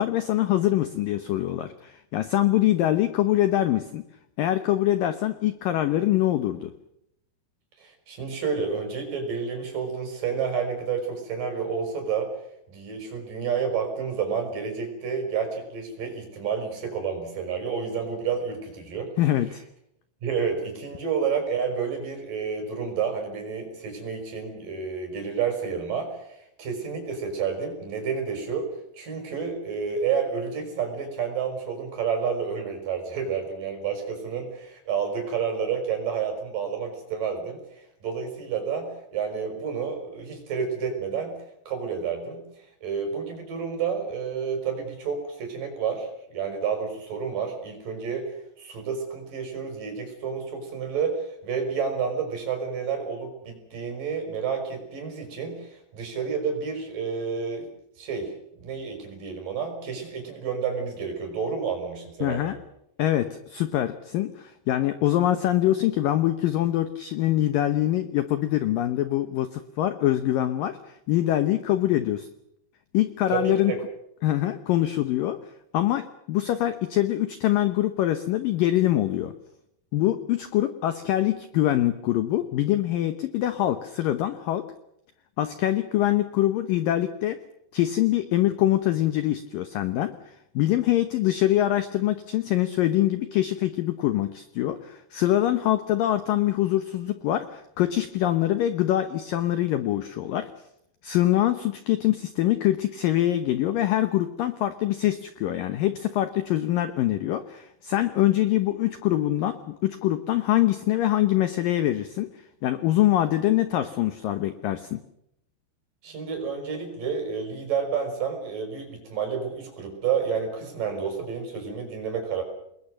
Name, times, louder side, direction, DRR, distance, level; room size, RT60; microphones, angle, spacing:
voice 1, 0.0-4.0 4.4-6.7 19.2-19.6 62.2-62.6 63.0-72.3 72.9-73.7 74.2-75.4 75.7-79.3 79.9-84.7 85.4-87.4 87.7-90.1 90.6-100.5 101.0-112.3 112.6-115.0, left 13 dB, 80° left, 11 dB, 2.0 m, -24 dB
voice 2, 7.8-12.3 12.7-19.1 20.2-28.7 28.9-41.3 41.7-57.7 58.0-62.6 73.3-73.8 116.0-122.4, right 6 dB, 45° right, 4 dB, 6.8 m, -30 dB
27.5 x 21.0 x 6.6 m, 0.78 s
omnidirectional pair, 5.4 m